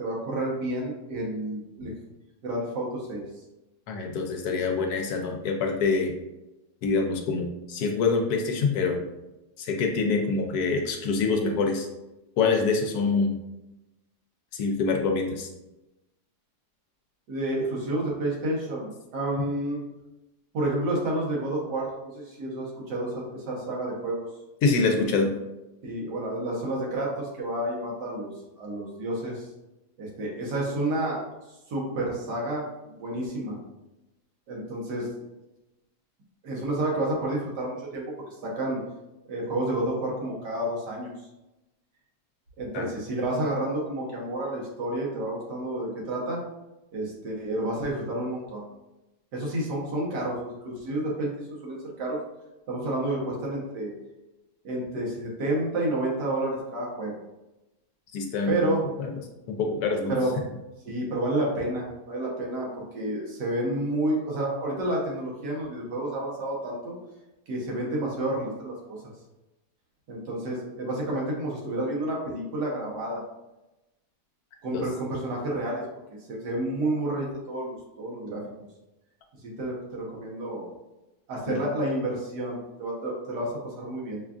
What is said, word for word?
te va a correr bien el, el Grand Theft Auto seis. Ah, entonces estaría buena esa, ¿no? Y aparte, digamos, como si he jugado en PlayStation, pero sé que tiene como que exclusivos mejores. ¿Cuáles de esos son, sí, que me recomiendas? De exclusivos de PlayStation. Am, por ejemplo, están los de God of War. No sé si has escuchado esa, esa saga de juegos. Sí, sí, lo he escuchado. Y bueno, las son las de Kratos que va y mata a los, a los dioses. Este, esa es una super saga buenísima. Entonces, es una saga que vas a poder disfrutar mucho tiempo porque sacan eh, juegos de God of War como cada dos años. Ah, Entonces, si le vas agarrando como que amor a la historia y te va gustando de qué trata, este, lo vas a disfrutar un montón. Eso sí, son, son caros. Los exclusivos de PlayStation suelen ser caros. Estamos hablando de que cuestan entre, entre setenta y noventa dólares cada juego. sí, están Pero, un poco caras, ¿no? pero, sí, pero vale la pena. Vale la pena porque se ven muy... O sea, ahorita la tecnología en los videojuegos ha avanzado tanto que se ven demasiado realistas las cosas. Entonces, es básicamente como si estuvieras viendo una película grabada con, per- Los, con personajes reales, porque se, se ve muy, muy realista todos los, todos los gráficos. Así te, te recomiendo hacer la, la inversión, te, va- te- te la vas a pasar muy bien.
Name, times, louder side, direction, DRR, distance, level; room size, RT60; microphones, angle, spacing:
voice 1, 0.0-1.9 2.4-3.2 17.3-19.8 20.5-21.9 22.1-24.3 25.8-29.5 30.0-31.2 31.7-33.6 34.5-35.1 36.4-38.1 38.4-38.8 39.3-41.1 42.6-46.4 46.9-48.6 49.3-51.3 51.6-52.2 52.7-53.9 54.6-57.1 58.5-58.8 60.1-60.3 60.8-66.9 67.5-69.0 70.1-73.2 74.6-75.8 76.3-78.4 79.4-80.7 81.3-84.2, right 1 dB, 85° right, -3 dB, 1.7 m, -30 dB
voice 2, 3.9-6.1 6.8-9.0 9.6-11.9 12.4-13.3 14.5-15.5 24.6-25.3 42.7-42.9 58.1-58.7 59.5-60.1 74.7-74.8 81.5-81.6, left 4 dB, 75° left, 3 dB, 1.1 m, -25 dB
5.4 x 2.4 x 2.4 m, 0.98 s
omnidirectional pair, 1.7 m